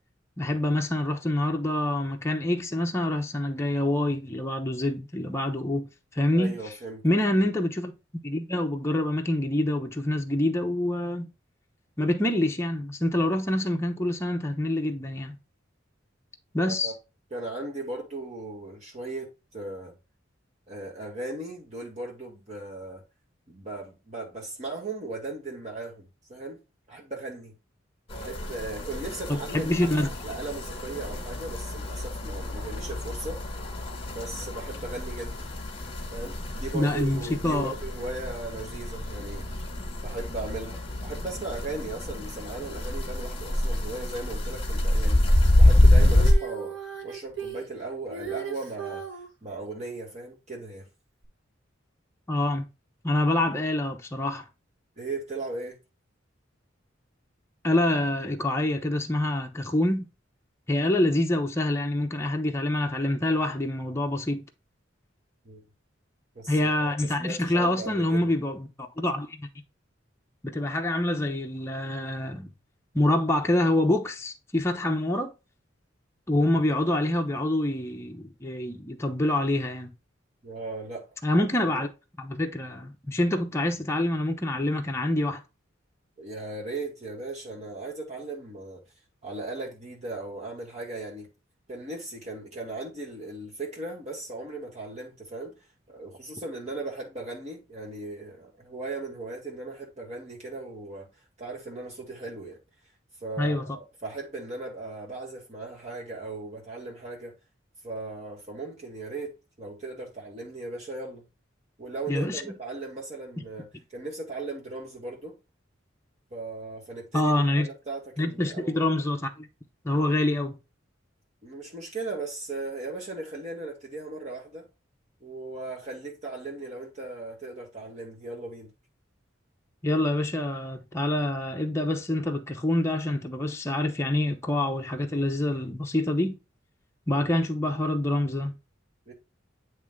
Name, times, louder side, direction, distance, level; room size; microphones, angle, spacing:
voice 1, 0.4-5.9 6.1-6.6 7.0-7.9 8.2-11.3 12.0-15.4 16.5-16.9 29.3-30.1 36.7-37.7 52.3-52.7 53.0-54.5 57.6-60.1 60.7-64.5 66.5-69.5 70.4-72.5 72.9-75.3 76.3-79.9 81.2-81.9 82.2-85.4 103.4-103.6 112.1-112.4 117.1-117.7 118.2-119.5 119.8-120.6 129.8-136.4 137.1-138.5, left 1 dB, 15° left, 0.7 m, -26 dB
voice 2, 6.3-7.0 16.6-16.9 17.3-19.9 20.7-23.0 23.5-26.6 26.9-27.5 28.1-33.4 34.1-35.5 36.1-39.6 40.0-46.8 47.0-49.0 49.4-50.9 55.0-55.8 65.4-65.6 66.3-68.3 80.4-81.1 81.3-81.7 86.2-88.8 89.2-91.3 91.7-95.6 95.9-101.1 101.4-102.6 103.2-107.4 107.8-111.2 111.8-115.4 116.3-118.8 121.4-124.7 125.2-128.7 139.1-139.2, right 2 dB, 35° right, 1.3 m, -37 dB
sound 1, 28.1-46.3, left 1 dB, 30° left, 1.4 m, -26 dB
Female singing, 46.0-49.3 51.2-51.3, right 7 dB, 80° right, 1.5 m, -37 dB
9.0 x 3.2 x 3.6 m
head